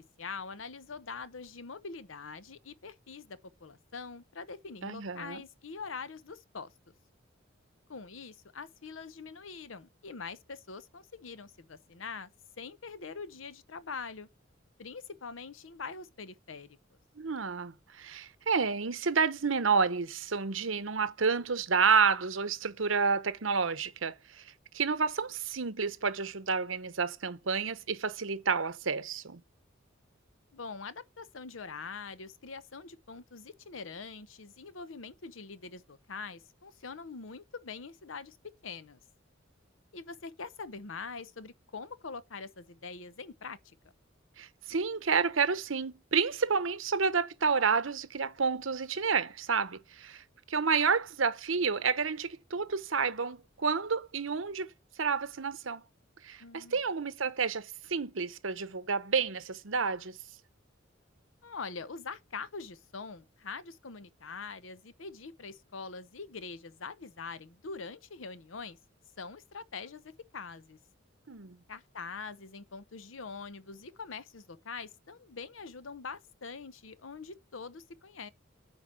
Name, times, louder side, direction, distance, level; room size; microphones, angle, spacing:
voice 1, 0.2-6.7 7.9-12.3 12.6-14.3 14.8-16.8 30.5-38.4 38.6-39.0 39.9-43.6 56.4-56.8 61.4-68.8 69.2-70.8 71.7-78.3, left 4 dB, 85° left, 0.8 m, -44 dB
voice 2, 4.8-5.4 17.2-24.1 24.7-29.4 44.4-54.7 55.0-55.8 56.2-60.2 71.3-71.6, right 5 dB, 90° right, 1.0 m, -30 dB
8.9 x 4.6 x 7.5 m
head